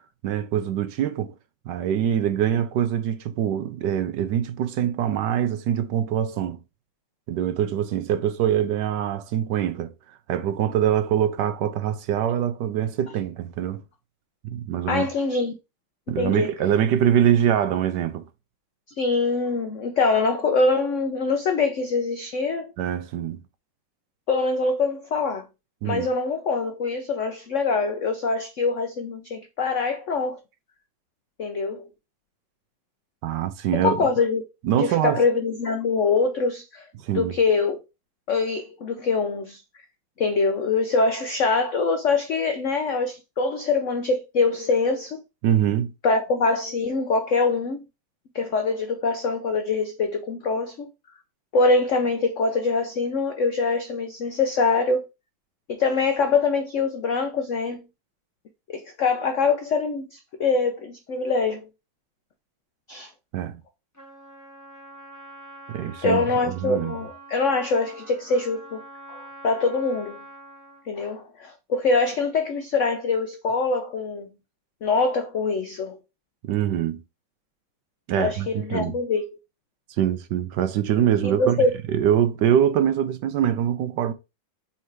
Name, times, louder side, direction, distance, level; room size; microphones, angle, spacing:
voice 1, 0.2-1.3 1.7-6.6 7.3-13.8 14.4-15.1 16.1-18.2 22.8-23.4 25.8-26.1 33.2-34.0 34.6-35.2 37.0-37.3 45.4-45.9 63.3-63.6 65.7-67.0 76.4-77.0 78.1-78.9 80.0-81.6 81.9-84.1, right 10 dB, 70° right, 1.1 m, -24 dB
voice 2, 14.9-15.5 16.2-16.5 19.0-22.7 24.3-25.4 25.8-30.4 31.4-31.9 33.8-34.4 34.8-36.9 37.1-37.8 38.3-39.6 40.2-45.2 46.0-47.8 48.3-50.9 51.5-55.0 55.7-57.8 58.7-61.6 62.9-63.1 66.0-68.8 69.1-70.2 70.8-74.3 74.8-76.0 78.2-79.2 81.2-81.7, left 4 dB, 70° left, 0.7 m, -24 dB
Trumpet, 63.9-70.9, right 2 dB, 10° left, 1.7 m, -45 dB
4.7 x 4.4 x 4.6 m
omnidirectional pair, 2.2 m